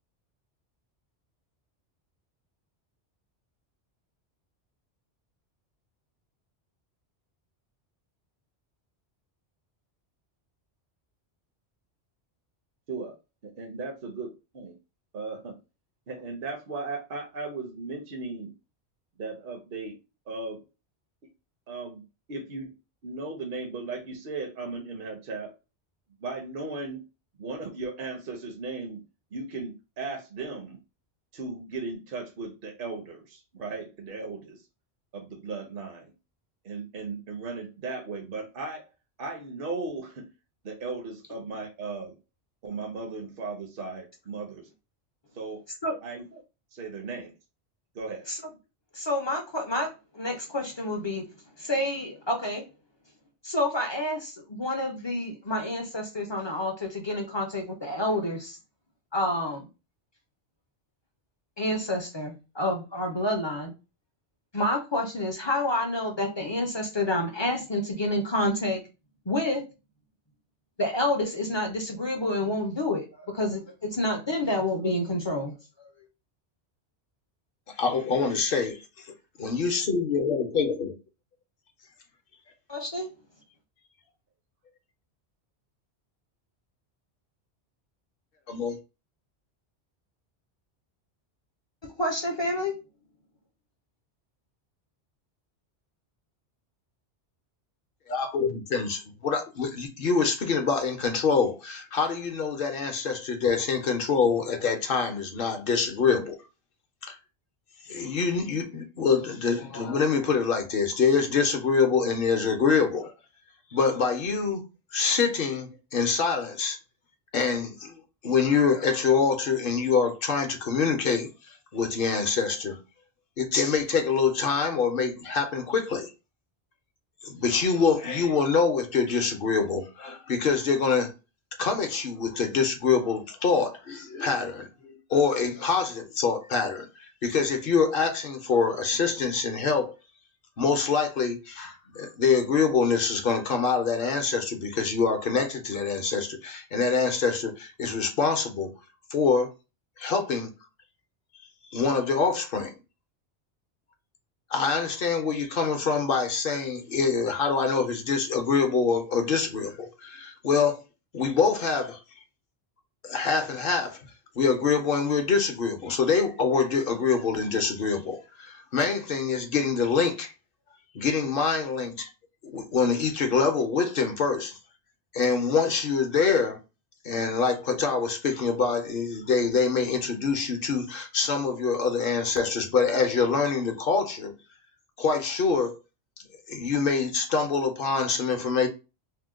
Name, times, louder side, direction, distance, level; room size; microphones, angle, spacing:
voice 1, 13.4-14.8 15.1-15.6 16.1-18.5 19.2-20.0 20.3-20.6 21.7-22.0 22.3-22.7 23.0-25.5 26.2-27.0 27.4-29.0 29.3-30.8 31.3-34.6 35.1-36.1 36.6-38.9 39.2-40.3 40.6-42.2 42.6-44.7 45.3-45.6 46.0-46.4 46.7-47.3 47.9-48.3, right 3 dB, 60° right, 0.8 m, -36 dB
voice 2, 48.9-51.3 51.6-52.6 53.4-58.6 59.1-59.7 61.6-63.7 64.5-68.8 69.3-69.6 70.8-75.6 82.7-83.1 92.0-92.7, left 1 dB, 35° left, 0.4 m, -28 dB
voice 3, 77.8-78.8 79.4-80.9 88.5-88.8 98.1-106.4 107.0-107.2 107.9-113.1 113.7-114.6 114.9-116.8 117.3-118.0 118.2-121.3 121.7-122.8 123.4-126.1 127.2-131.1 131.6-139.9 140.6-148.7 149.1-149.5 150.0-150.5 151.7-152.7 154.5-160.8 161.1-162.0 163.0-164.0 164.4-170.3 170.9-172.1 172.4-174.6 175.1-176.6 177.0-184.4 185.0-185.8 186.5-188.7, left 5 dB, 60° left, 0.8 m, -25 dB
2.8 x 2.1 x 3.5 m
omnidirectional pair, 1.1 m